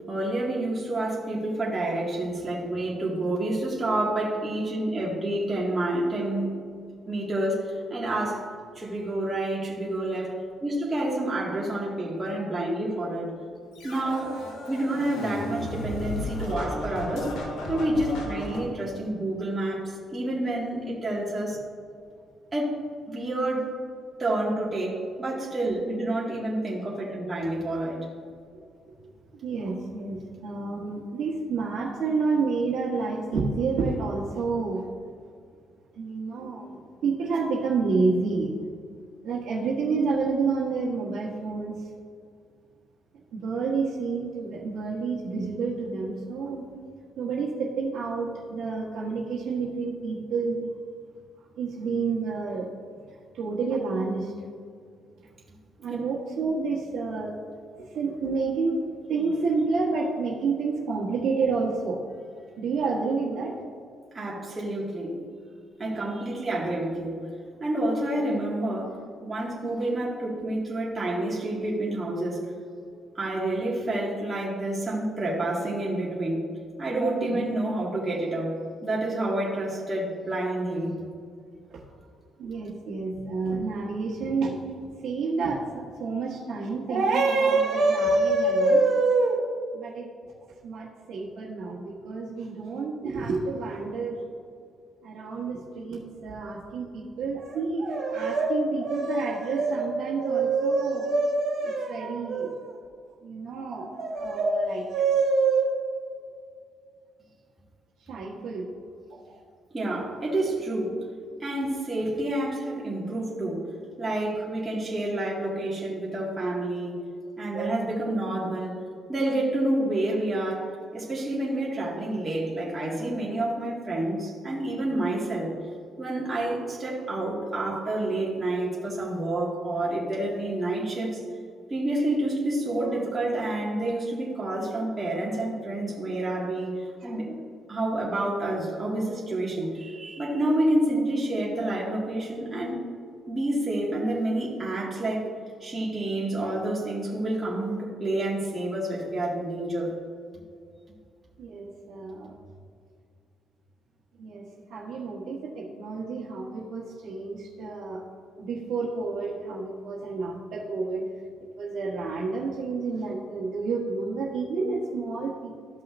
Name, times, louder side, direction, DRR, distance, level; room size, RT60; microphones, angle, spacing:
voice 1, 0.1-6.6 7.1-8.5 8.8-13.3 13.8-14.4 14.7-17.4 17.7-21.6 22.5-22.8 23.1-23.7 24.2-28.1 64.1-65.2 65.8-67.2 67.6-72.4 73.1-76.4 76.8-81.0 109.7-111.0 111.4-113.7 114.0-117.0 117.4-118.8 119.1-125.5 126.0-131.2 131.7-137.3 137.7-142.8 143.3-145.3 145.6-149.9, right 1 dB, 25° right, -5 dB, 2.0 m, -28 dB
Scratching (performance technique), 13.8-18.6, left 1 dB, 85° left, 1.9 m, -35 dB
voice 2, 29.4-34.9 35.9-38.5 39.2-41.8 43.3-46.6 47.2-50.7 51.6-52.7 53.3-54.3 55.8-57.3 57.9-62.0 62.6-63.5 67.9-68.0 77.2-77.4 81.7-81.8 82.4-84.6 85.0-89.4 89.7-90.1 90.6-94.2 95.0-102.8 103.2-105.8 108.1-108.7 109.1-109.4 117.5-117.7 132.8-133.2 137.0-137.2 151.4-152.4 154.2-154.4 154.7-158.0 158.4-161.0 161.6-165.5, right 4 dB, 70° right, -7 dB, 1.4 m, -28 dB
14.0 x 5.7 x 2.6 m, 2.2 s
cardioid pair, 90°, 0 cm